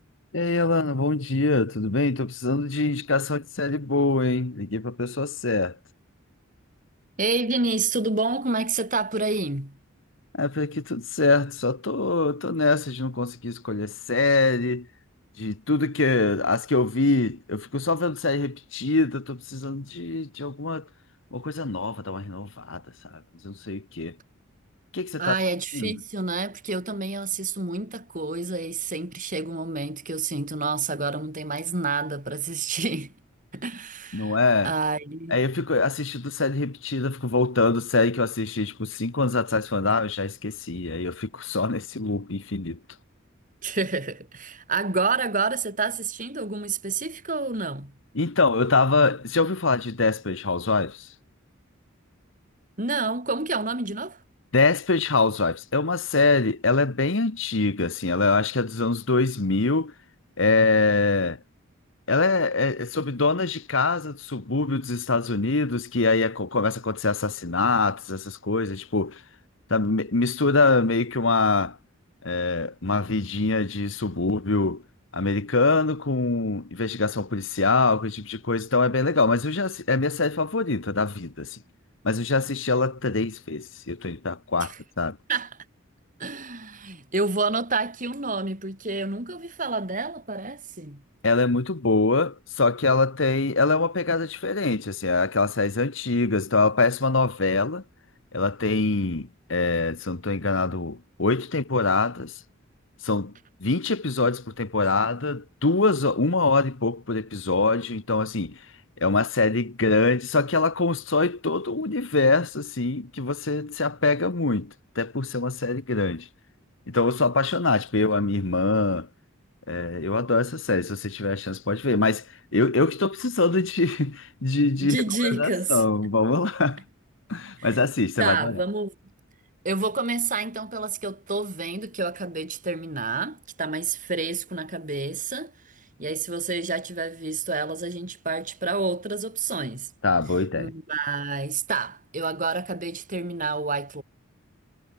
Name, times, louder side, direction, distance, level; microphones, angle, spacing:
voice 1, 0.3-5.8 10.4-14.9 15.4-20.8 21.3-22.8 23.1-24.1 24.9-25.3 25.7-25.9 34.1-34.7 35.3-42.8 48.1-51.1 54.5-59.9 60.4-61.4 62.1-69.2 69.7-71.8 72.2-74.8 75.1-81.6 82.0-85.2 91.2-97.8 98.3-102.3 103.0-103.3 103.6-108.5 109.0-116.3 116.9-119.1 119.7-122.2 122.5-125.0 125.2-126.8 127.3-128.6 140.0-140.7, left 3 dB, 65° left, 1.3 m, -24 dB
voice 2, 7.2-9.8 25.2-33.1 33.5-34.4 34.6-35.4 43.6-47.9 52.8-54.2 84.6-84.8 85.3-85.5 86.2-91.0 124.8-125.8 127.6-127.7 128.2-128.9 129.6-135.5 136.0-139.9 140.6-144.0, right 3 dB, 40° right, 7.8 m, -28 dB
head